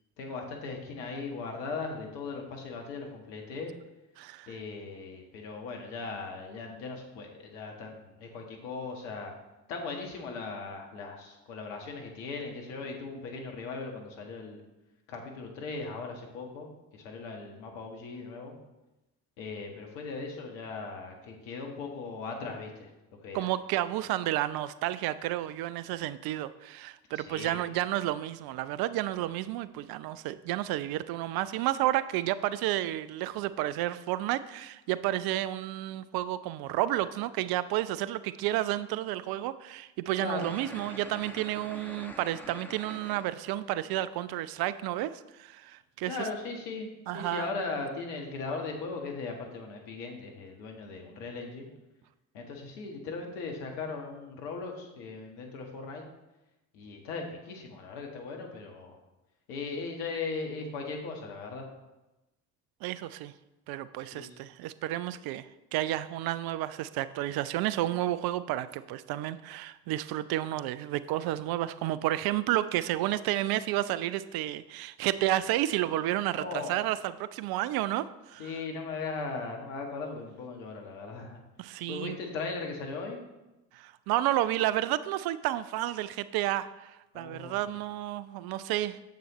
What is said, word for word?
Tengo bastantes skins ahí guardadas, de todos los pases de batalla los completé. Eh, pero bueno, ya, ya, ya no se puede, ya tan, es cualquier cosa. Tan buenísimo la- las colaboraciones que tienen, qué sé yo, y tuvo un pequeño revival cuando salió el capítulo tres ahora hace poco, que salió la- el mapa O G de nuevo. Eh, pero fuera de eso ya que quedó un poco atrás, ¿viste? Lo que era. Como que abusan de la nostalgia, creo yo, en ese sentido. Pero pues ya no, Sí, ya no es lo mismo, la verdad ya no es lo mismo y pues ya no se, ya no se divierte uno más. Y más ahora que ya parece, lejos de parecer Fortnite, ya parece un juego como Roblox, ¿no? Que ya puedes hacer lo que quieras dentro del juego y pues ya no es lo claro. mismo. Ya también tiene un, parece, también tiene una versión parecida al Counter-Strike, ¿no ves? Que es, Claro, es- sí, sí, sí, sí, ajá, ahora tiene el creador de juego que es de, aparte, bueno, Epic Games, es el dueño de Unreal Engine. Entonces sí, literalmente sacaron un Roblox eh, dentro de Fortnite y está epiquísimo, la verdad que está bueno, pero eh, eh, ya es, es cualquier cosa, la verdad. eso sí. Pero pues Sí, sí. este, esperemos que, que haya unas nuevas este, actualizaciones o un nuevo juego para que pues también disfrute uno de, de cosas nuevas. Como por ejemplo que según este mes iba a salir este G T A seis y lo volvieron a retrasar Oh, hasta el próximo año, ¿no? sí, no me haga, no me haga acordar porque me pongo a llorar, la verdad. ¿Fu- ¿Viste el Sí. tráiler que salió hoy? No, no lo vi. La verdad no soy tan fan del G T A. La verdad Oh, no, no sé.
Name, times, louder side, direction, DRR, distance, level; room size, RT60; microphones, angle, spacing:
voice 1, 0.2-3.7 4.5-9.3 9.7-14.6 15.1-18.5 19.4-22.9 23.2-23.5 27.2-27.6 40.2-40.5 46.1-46.9 47.1-51.7 52.3-56.0 56.7-59.0 59.5-61.7 64.1-64.4 76.4-76.7 78.4-81.4 81.9-83.2 87.1-87.6, left 4 dB, 70° left, 2 dB, 1.7 m, -38 dB
voice 2, 4.2-4.6 23.3-46.2 47.1-47.5 62.8-63.3 63.7-78.5 81.6-82.2 83.7-89.0, right 14 dB, 50° right, 16 dB, 0.5 m, -31 dB
sound 1, 40.4-43.3, left 1 dB, 5° left, 1.2 m, -45 dB
9.3 x 7.6 x 3.1 m, 1.0 s
figure-of-eight pair, 55°, 47 cm